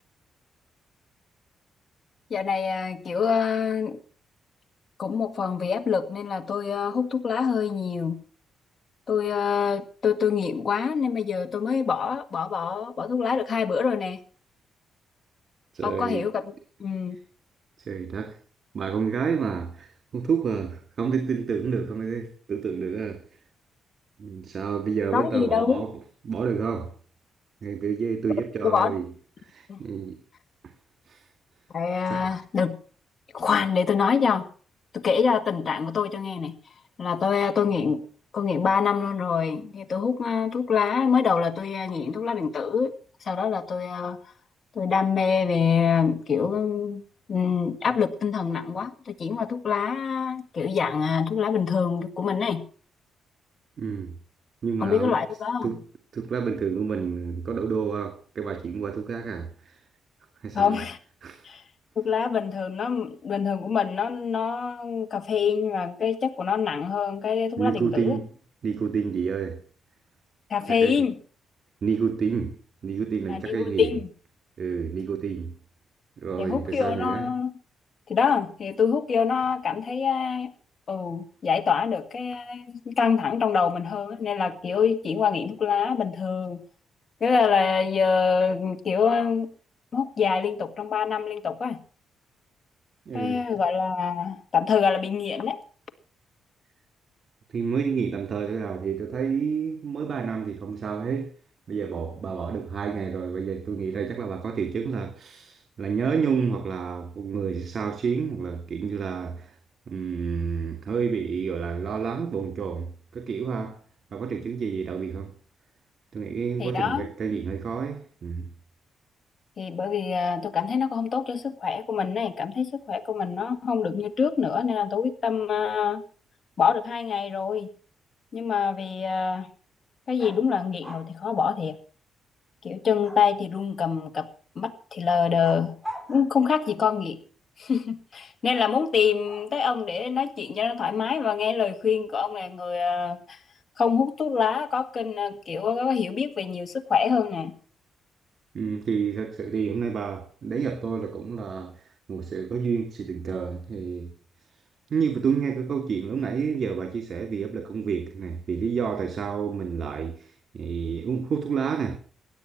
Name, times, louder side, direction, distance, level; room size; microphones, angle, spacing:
voice 1, 2.3-4.0 5.0-8.2 9.1-14.2 15.8-16.4 16.8-17.2 25.1-25.8 28.6-28.9 29.7-29.8 31.7-32.8 33.3-34.5 34.9-36.6 37.0-38.0 38.3-42.9 43.2-44.2 44.8-47.0 47.3-52.6 54.8-55.7 60.5-61.0 61.4-61.6 62.0-68.2 70.5-71.1 73.3-74.1 76.4-77.5 78.1-80.5 80.9-86.6 87.2-89.5 89.9-91.8 93.1-95.6 116.6-117.1 119.6-126.0 126.6-127.7 128.3-129.5 130.1-131.8 132.6-134.3 134.6-135.8 136.1-137.2 137.6-143.4 143.8-147.5, left 6 dB, 50° left, 1.8 m, -25 dB
voice 2, 15.7-16.3 17.8-18.4 18.7-23.2 24.2-25.9 26.2-26.9 27.6-29.0 29.4-30.2 31.1-31.2 32.1-32.3 53.8-54.1 54.6-55.2 55.6-55.8 56.1-59.8 60.4-60.8 61.2-61.5 67.6-68.3 68.6-69.6 70.7-70.9 71.8-72.5 72.8-74.0 74.6-75.6 76.2-77.3 93.1-93.4 97.5-101.3 101.7-109.5 109.9-113.8 114.1-115.3 116.1-118.5 148.5-154.1 154.9-162.0, right 6 dB, 60° right, 2.1 m, -29 dB
sound 1, 130.2-131.1 133.0-133.6 135.4-137.0 138.5-139.7, equal, ahead, 4.2 m, -42 dB
16.5 x 10.5 x 6.1 m
supercardioid pair, 60°, 0 cm